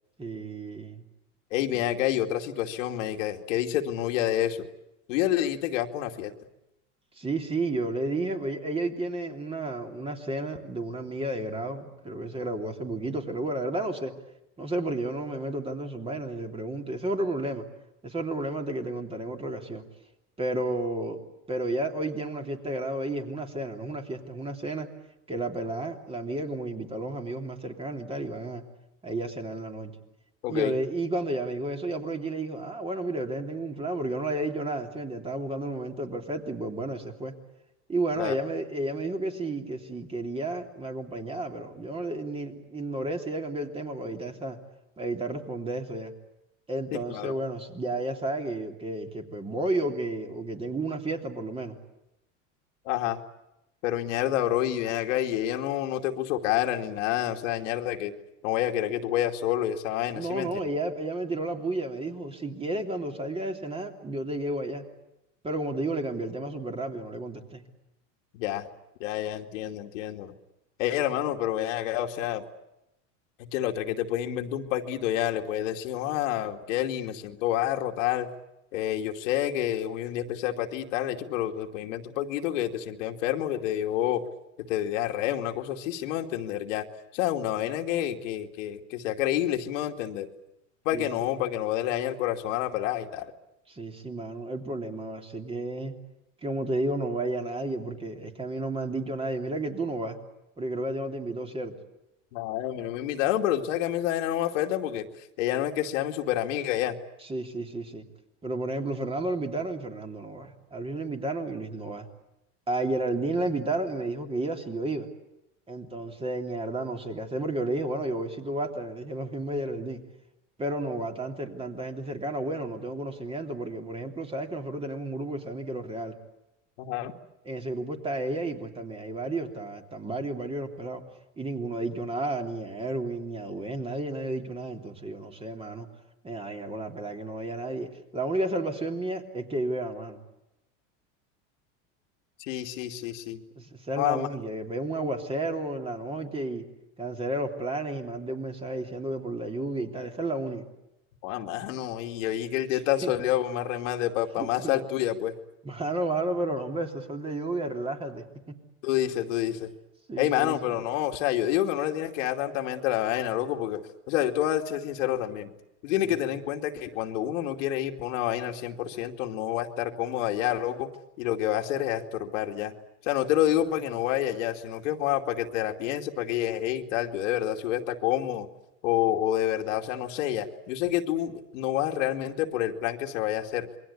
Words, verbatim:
Y Ey, ven acá, y otra situación, médica. ¿Qué dice tu novia de eso? Tú ya le dijiste que vas por una fiesta. sí, sí, yo le dije, pues, ella hoy tiene una, una cena de una amiga de grado, creo que se graduó hace poquito, se graduó, la verdad no sé, no sé porque yo no me meto tanto en sus vainas ni le pregunto, ese es otro problema, ese es otro problema de que te contaré en otra ocasión, pero, pero ya hoy tiene una fiesta de grado ahí, es una cena, no es una fiesta, es una cena que la pelada, la amiga como invitó a los amigos más cercanos y tal, y van a, a ella a cenar en la noche. Y, Ok. yo le- y cuando ya me dijo eso, yo aproveché y le dijo, ah, bueno, mire, yo también tengo un plan, porque yo no le había dicho nada, ¿sí me entiendes? Estaba buscando el momento perfecto y pues bueno, ese fue. Y bueno, ella Ah, me, ella me dijo que si, que si quería me acompañaba, pero yo no le- ni ignoré si ella cambió el tema para evitar esa, para evitar responder eso ya. sí, Entonces, claro. bueno, ya ella sabe que, que, que, pues voy o que, o que tengo una fiesta por lo menos. Ajá. Pero ñerda, bro, y ven acá, y ella no, no te puso cara ni nada. O sea, ñerda, que no vaya a querer que tú vayas solo y esa vaina, ¿sí No, me no, entiendes? ella, ella me tiró la puya, me dijo, si quieres cuando salga de cenar, yo te llevo allá. Pero como te digo, le cambié el tema súper rápido, no le contesté. Ya, ya, ya entiendo, entiendo. Ey, hermano, pero ven acá, o sea. Es que la otra es que te puedes inventar un paquito ya, le puedes decir, ah, Kelly, me siento barro, tal, eh, yo sé que hoy es un día especial para ti y tal, hecho, pero te puedes inventar un paquito que te sientes enfermo, que te dio, que te dio diarrea, una cosa así, sí me va a entender ya. O sea, una vaina que, que, que, que sea creíble, sí me va a entender. Para que Sí, no, para que no le dañe el corazón a la pelada y tal. sí, sí, mano, el problema va a ser que, que, como te digo, no vaya nadie, porque es que a mí no me han dicho nadie, mira que tú no vas, porque creo que a ti no te invitó, ¿cierto? No, a mí no me invitaron, pero tú sabes que a mí esa vaina no me afecta porque ella no es que sea mi super amiga ya. Sí, sí, sí, sí. Pero por ejemplo, Fernando lo invitaron y Fernando no va. A Luis lo invitaron y Luis no va. A Geraldine la invitaron y me dijo que iba si yo iba. Entonces, mierda, no sé qué hacer porque yo le dije, bueno, yo voy si tú vas, también le dije lo mismo a Geraldine. Pero no va tan cer- tanta gente cercana. Bueno, no tengo conocimiento porque, por ejemplo, sabes que nosotros tenemos un grupo que se llama Miquelos Real. Ajá. En ese grupo está ella y pues también hay varios, está- están varios, varios de los pelados. Y ninguno ha dicho nada, ni a Erwin, ni a Duen, nadie, nadie ha dicho nada. Entonces yo no sé, mano. Me da vaina con la pelada que no vaya nadie. La única salvación mía es que vea, mano. Sí, sí, sí, sí. Esa es la Ah, única, que vea un aguacero en la noche y cancele los planes y mande un mensaje diciendo que por la lluvia y tal. Esa es la única. a mano, y oí que el día está soleado, pues más remate, para más sal tuya, pues. Mano, mano, pero no, hombre, ese sol de lluvia, relájate. Tú dices, tú dices. Sí, Ey, sí, mano, pero sí. no, o sea, yo digo que no le tienes que dar tanta mente a la vaina, loco, porque, o sea, yo te voy a ser sincero también. Tú tienes que tener en cuenta que cuando uno no quiere ir por una vaina al cien por ciento no va a estar cómodo allá, loco, y lo que va a hacer es estorbar ya. O sea, no te lo digo para que no vayas ya, sino que, joda, para que te la pienses, para que llegues, hey, tal, yo de verdad si voy a estar cómodo, o, o de verdad, o sea, no sé ya. Yo sé que tú no vas realmente por el plan que se vaya a hacer.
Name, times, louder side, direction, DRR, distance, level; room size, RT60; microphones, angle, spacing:
voice 1, 0.2-1.0 1.7-1.8 7.1-14.1 14.6-17.6 18.0-19.8 20.4-21.2 21.5-24.9 25.3-28.6 29.0-29.9 30.5-37.3 37.9-44.6 45.0-46.1 46.7-51.8 60.1-64.9 65.4-67.6 90.9-91.1 93.7-95.9 96.4-100.2 100.6-101.7 107.2-108.0 108.4-112.1 112.7-115.1 115.7-120.0 120.6-126.1 127.4-131.0 131.4-135.9 136.2-140.2 143.6-146.6 147.0-150.6 152.7-153.1 154.4-154.8 155.6-158.6 160.1-160.6 166.0-166.2, right 2 dB, 15° right, 4 dB, 3.2 m, -32 dB
voice 2, 1.5-4.7 5.1-6.3 30.4-30.8 38.2-38.4 46.9-47.3 52.8-53.2 53.8-58.1 58.4-60.5 68.3-68.7 69.0-70.3 70.8-72.4 73.4-78.3 78.7-84.2 84.6-86.9 87.1-90.3 90.8-93.3 102.3-105.1 105.4-107.0 126.8-127.1 142.4-143.4 144.0-144.3 151.2-155.3 158.8-159.7 160.2-163.8 164.1-165.5 165.8-170.9 171.2-172.7 173.0-178.5 178.8-183.7, left 12 dB, 75° left, 4 dB, 2.5 m, -28 dB
27.5 x 23.0 x 8.4 m, 0.90 s
supercardioid pair, 140°, 38 cm